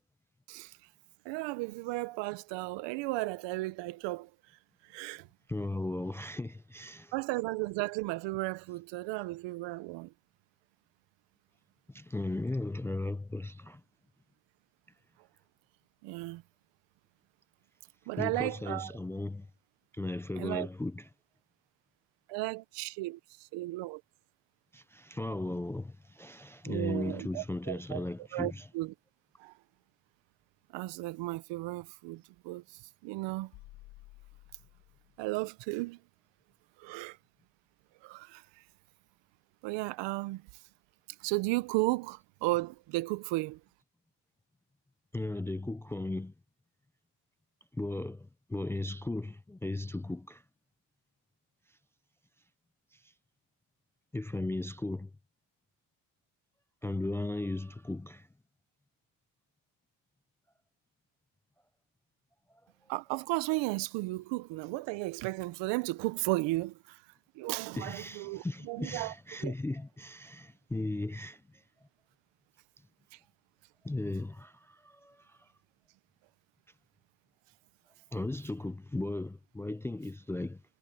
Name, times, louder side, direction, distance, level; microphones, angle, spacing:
voice 1, 1.2-4.3 4.8-5.3 7.1-10.1 16.0-16.4 18.1-19.0 20.4-20.7 22.3-24.0 26.6-28.0 28.3-28.9 29.4-29.5 30.7-33.5 35.2-36.0 36.8-37.2 38.0-38.4 39.6-40.5 41.2-43.6 62.9-67.0 67.3-69.5 73.1-73.2, right 21 dB, 75° right, 0.9 m, -34 dB
voice 2, 5.5-7.1 11.9-13.8 18.2-19.5 19.9-21.1 24.7-28.7 45.1-46.3 47.7-50.4 52.9-53.0 54.1-55.1 56.8-58.3 67.7-71.6 73.8-75.4 78.1-80.6, left 2 dB, 5° left, 0.3 m, -36 dB
sound 1, 33.5-35.4, left 19 dB, 80° left, 2.1 m, -54 dB
cardioid pair, 125°, 44 cm